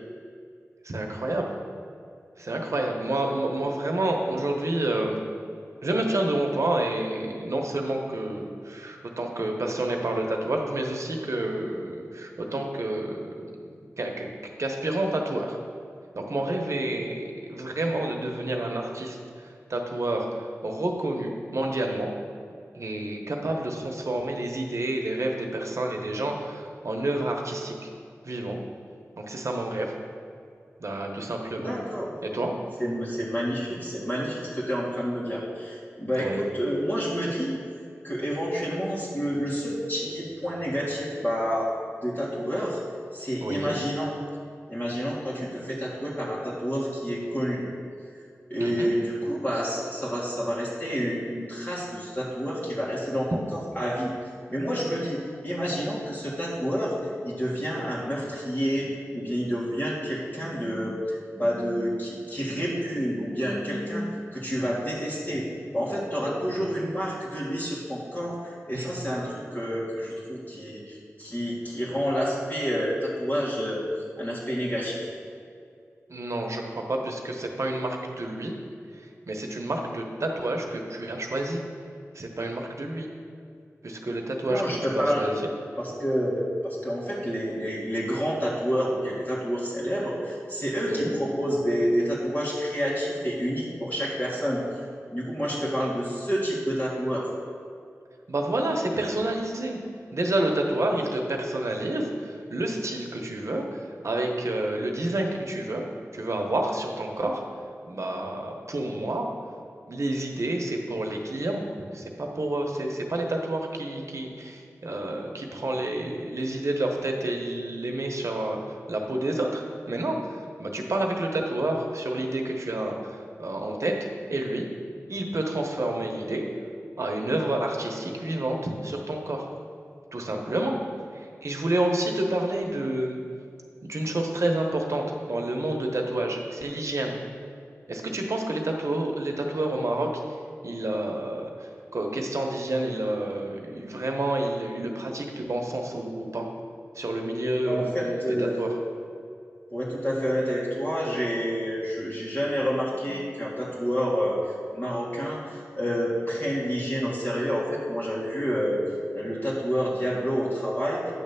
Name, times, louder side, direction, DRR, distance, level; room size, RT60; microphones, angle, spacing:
voice 1, 0.8-1.5 2.4-5.2 5.8-13.2 14.0-15.6 16.1-17.2 17.5-22.1 22.7-27.7 28.2-28.6 29.2-29.9 30.8-31.7 32.2-32.5 36.2-36.4 43.4-43.8 48.6-48.9 68.7-68.9 76.1-78.5 79.3-81.6 82.1-83.1 83.8-85.5 90.9-91.1 98.3-99.8 100.1-105.8 106.1-107.4 107.9-109.3 109.9-111.6 111.9-118.6 118.9-124.0 124.3-124.7 125.1-126.4 127.0-129.5 130.1-130.8 131.1-133.2 133.8-137.2 137.9-140.1 140.6-146.5 146.9-148.7, right 1 dB, 65° right, 2 dB, 1.0 m, -29 dB
voice 2, 31.6-32.2 32.8-37.5 38.0-41.7 42.0-42.8 43.1-44.1 44.7-47.6 48.5-54.1 54.5-65.5 65.7-73.8 74.2-75.1 84.4-85.2 85.8-94.8 95.1-97.3 147.7-148.7 149.7-161.1, equal, 35° left, -7 dB, 1.9 m, -29 dB
9.8 x 3.3 x 6.9 m, 2.4 s
cardioid pair, 50°, 5 cm